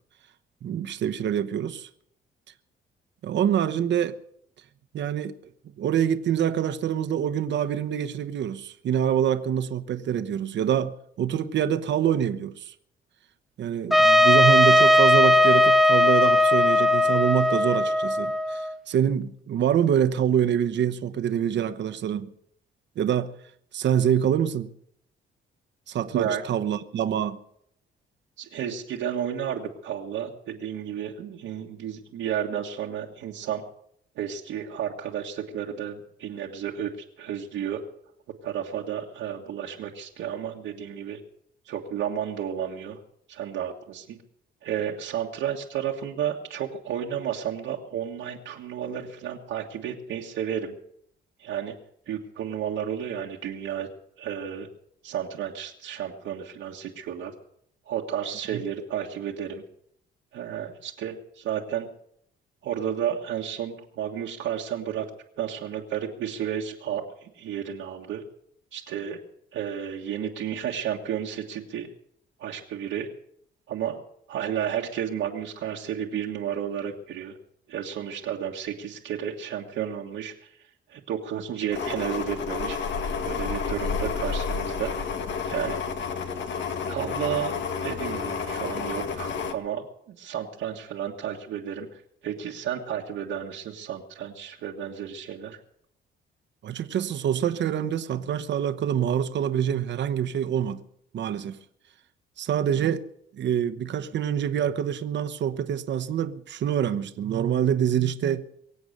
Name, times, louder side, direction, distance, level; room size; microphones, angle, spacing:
voice 1, 0.6-1.9 3.2-4.1 4.9-5.3 5.8-12.7 13.6-22.3 23.0-23.3 23.7-24.7 25.9-27.4 58.5-58.6 96.6-100.8 101.1-101.6 102.4-103.0 103.4-108.4, right 9 dB, 65° right, 1.0 m, -25 dB
Trumpet, 13.9-18.7, left 1 dB, ahead, 0.7 m, -18 dB
voice 2, 28.4-33.6 34.2-36.9 37.2-37.8 38.4-41.2 41.6-43.0 43.3-44.2 44.6-50.7 51.4-51.7 52.1-53.9 54.2-54.7 55.0-57.3 57.9-59.6 60.3-61.9 62.6-65.1 65.4-68.2 68.7-69.2 69.5-71.9 72.4-73.1 73.7-74.0 74.3-77.3 77.7-80.5 80.9-83.0 83.2-84.9 85.5-85.8 86.9-87.5 87.8-95.6, right 9 dB, 80° right, 1.6 m, -32 dB
sound 1, 81.7-89.5, left 5 dB, 65° left, 1.9 m, -30 dB
23.5 x 7.9 x 6.7 m
cardioid pair, 90°, 20 cm